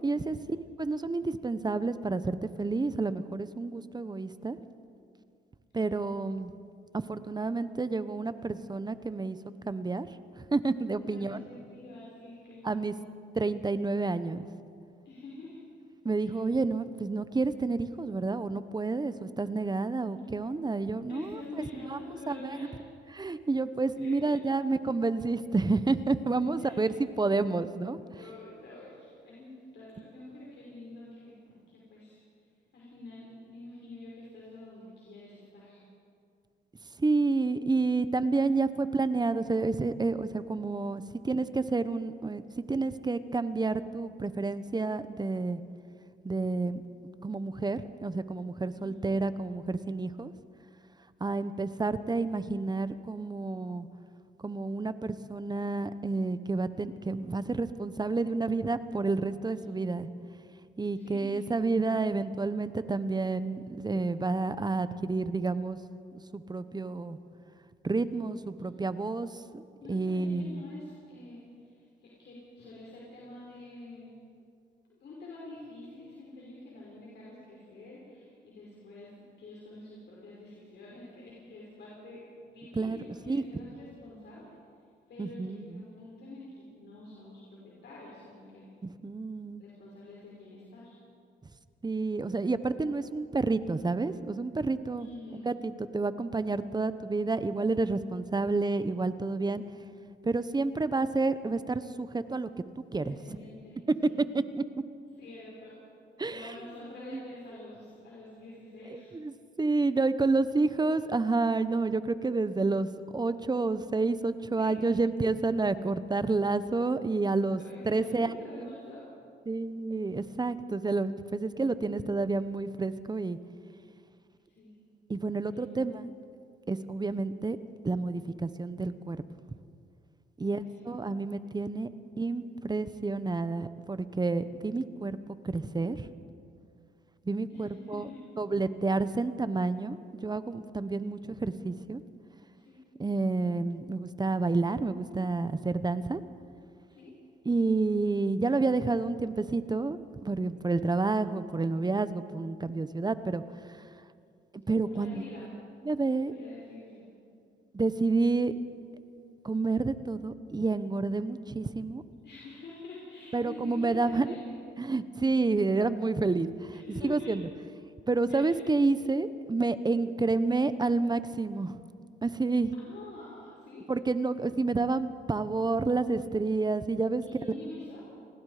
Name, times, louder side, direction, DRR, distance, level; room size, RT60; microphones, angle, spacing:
voice 1, 0.0-0.4 0.8-4.6 5.7-6.5 7.1-9.4 9.6-10.1 10.4-11.4 12.6-12.9 13.4-14.5 16.0-21.4 21.9-22.0 22.3-22.7 23.1-28.0 37.0-45.6 46.2-46.8 47.2-50.3 51.2-53.9 54.4-60.1 60.8-65.8 66.3-67.2 67.8-69.6 69.9-70.7 82.7-83.0 83.3-83.4 85.2-85.9 88.8-89.6 91.8-95.1 95.4-99.6 100.2-102.5 102.9-103.1 104.3-104.6 106.2-106.5 107.1-107.3 108.9-109.3 109.6-118.7 119.5-123.4 125.1-126.1 126.7-127.6 127.8-129.2 130.4-130.6 130.9-131.9 132.2-136.1 137.3-138.1 138.4-142.0 143.0-146.2 147.4-153.4 154.7-155.2 155.8-156.3 157.7-158.5 159.4-162.0 163.3-164.3 164.8-167.4 168.1-171.8 172.2-172.7 173.9-177.2, right 3 dB, 20° right, 13 dB, 1.0 m, -29 dB
voice 2, 11.1-13.0 15.1-15.6 16.2-16.4 19.9-20.2 21.1-22.8 24.0-24.4 26.6-26.9 28.0-31.4 31.7-32.2 32.7-35.8 48.8-49.1 59.6-60.0 60.9-61.4 68.6-68.7 69.8-74.2 74.9-82.3 82.5-84.4 85.1-88.6 89.6-90.9 95.0-95.5 103.0-104.2 105.2-105.8 106.3-109.1 114.6-115.0 117.6-119.0 124.6-124.8 125.5-125.6 130.4-130.9 137.5-138.3 142.7-142.8 146.9-147.1 154.9-155.5 156.2-157.1 162.2-164.6 166.7-167.4 168.3-168.7 170.1-170.2 172.7-173.8 177.2-178.0, left 2 dB, 60° left, -5 dB, 5.7 m, -47 dB
28.5 x 19.5 x 5.0 m, 2.4 s
cardioid pair, 90°, 20 cm